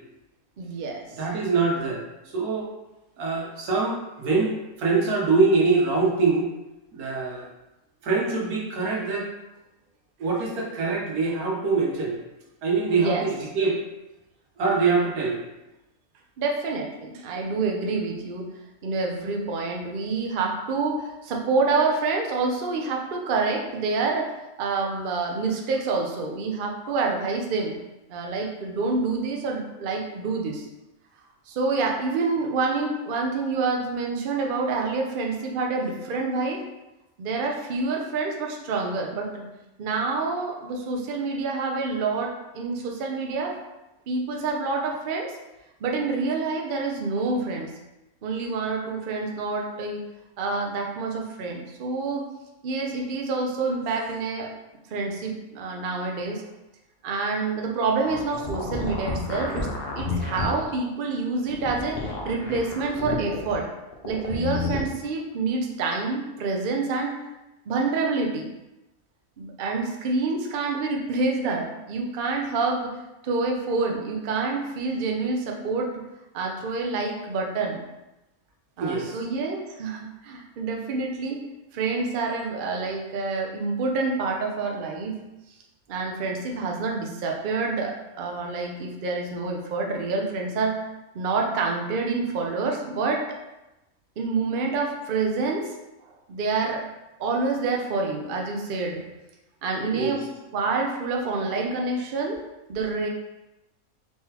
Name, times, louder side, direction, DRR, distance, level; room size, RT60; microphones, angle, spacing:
voice 1, 0.6-1.0 12.9-13.2 16.4-18.5 18.8-24.3 24.6-27.8 28.1-30.7 31.5-36.6 37.2-39.5 39.8-43.5 44.1-45.3 45.8-47.7 48.2-50.0 50.4-52.2 52.6-54.5 54.9-56.4 57.0-59.7 60.0-62.0 62.3-63.7 64.0-67.1 67.7-68.5 69.4-72.9 73.2-76.0 76.3-77.8 78.8-81.4 81.7-85.2 85.9-90.8 91.1-93.2 94.2-95.7 96.3-96.8 97.2-99.0 99.6-100.2 100.5-102.4 102.7-103.1, right 3 dB, 50° right, 1 dB, 0.6 m, -27 dB
voice 2, 1.1-2.7 3.2-6.5 6.9-7.5 8.0-9.3 10.2-12.2 12.6-13.8 14.6-15.4 78.8-79.2 99.9-100.1, right 4 dB, 85° right, -2 dB, 1.4 m, -24 dB
sound 1, 57.9-60.7 61.4-63.6 63.9-64.8, left 3 dB, 50° left, 0.8 m, -30 dB
4.4 x 3.7 x 2.9 m, 0.97 s
omnidirectional pair, 1.5 m